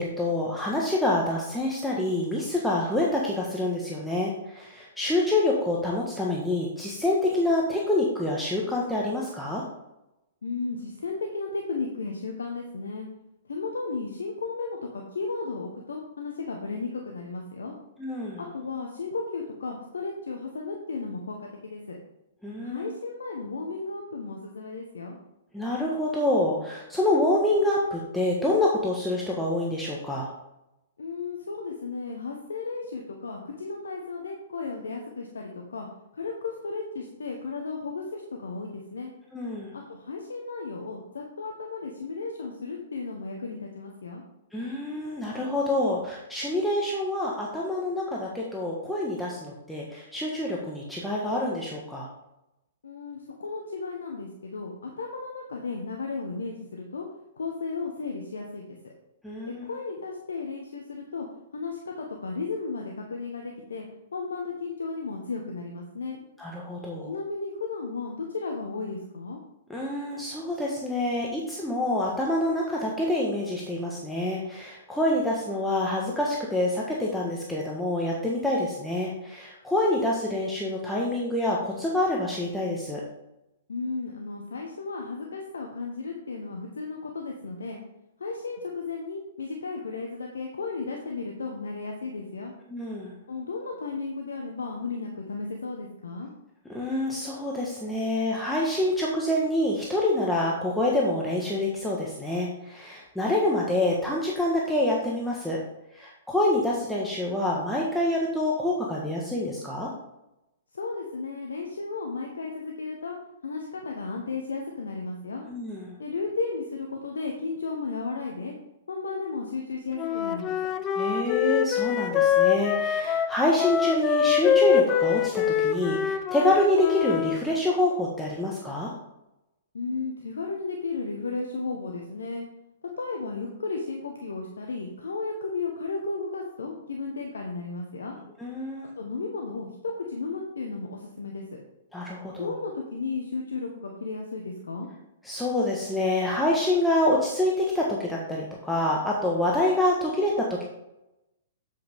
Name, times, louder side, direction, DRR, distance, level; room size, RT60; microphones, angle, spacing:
voice 1, 0.0-9.6 18.0-18.4 22.4-22.9 25.5-30.3 39.3-39.7 44.5-52.1 59.2-59.7 66.4-67.1 69.7-83.0 92.7-93.1 96.7-105.6 105.9-109.9 115.5-115.9 121.0-128.9 138.4-138.9 141.9-142.5 145.2-150.6, left 1 dB, 5° left, -4 dB, 1.4 m, -26 dB
voice 2, 10.4-13.1 13.5-17.7 18.5-22.0 22.6-25.2 31.0-35.9 36.2-39.1 39.7-44.2 52.8-57.0 57.4-58.9 59.6-61.3 61.5-63.9 64.1-66.2 67.1-69.4 83.7-87.8 88.2-92.5 93.3-96.3 110.7-113.2 113.4-115.4 116.0-118.5 118.9-120.5 129.7-132.4 133.0-138.1 139.0-141.6 142.4-144.9, left 4 dB, 75° left, 1 dB, 1.2 m, -34 dB
Wind instrument woodwind instrument, 120.0-127.4, left 8 dB, 30° left, 0.6 m, -24 dB
7.8 x 7.8 x 3.7 m, 0.90 s
figure-of-eight pair, 115°, 0 cm